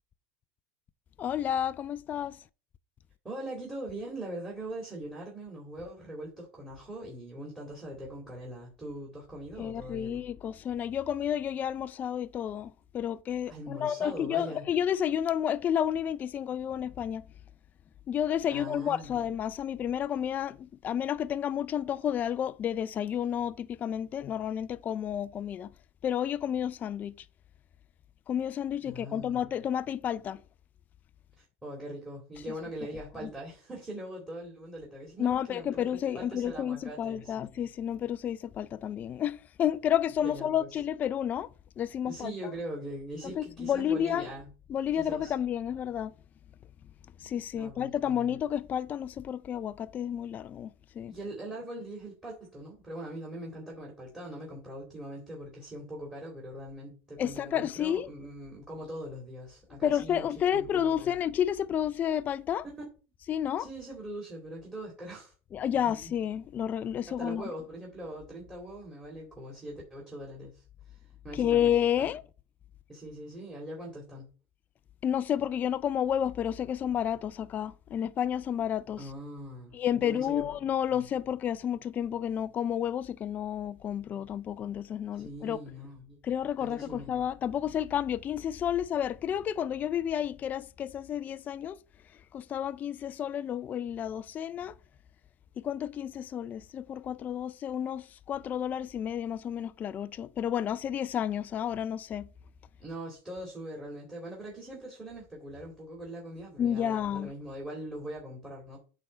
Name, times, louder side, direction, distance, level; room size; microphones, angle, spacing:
voice 1, 1.2-2.4 9.6-17.2 18.1-25.7 26.0-27.1 28.3-30.4 33.2-33.3 35.2-41.5 41.8-42.3 43.2-44.3 44.7-46.1 47.2-50.7 51.0-51.1 57.2-58.1 59.8-62.6 63.3-63.7 65.5-67.5 71.3-72.2 75.0-79.1 79.7-85.6 86.2-91.8 92.3-94.7 95.6-102.3 106.6-107.3, left 9 dB, 25° left, 0.3 m, -31 dB
voice 2, 3.2-10.2 13.5-14.6 18.5-19.2 28.8-29.4 31.4-37.5 40.2-40.8 42.0-44.5 44.9-45.3 47.5-48.3 51.1-61.1 63.6-65.3 65.8-66.0 67.1-71.7 72.0-72.1 72.9-74.3 79.0-80.6 80.9-81.0 85.1-86.2 86.6-87.1 102.8-108.8, right 1 dB, 10° right, 2.3 m, -42 dB
8.6 x 3.4 x 5.2 m
supercardioid pair, 145°, 7 cm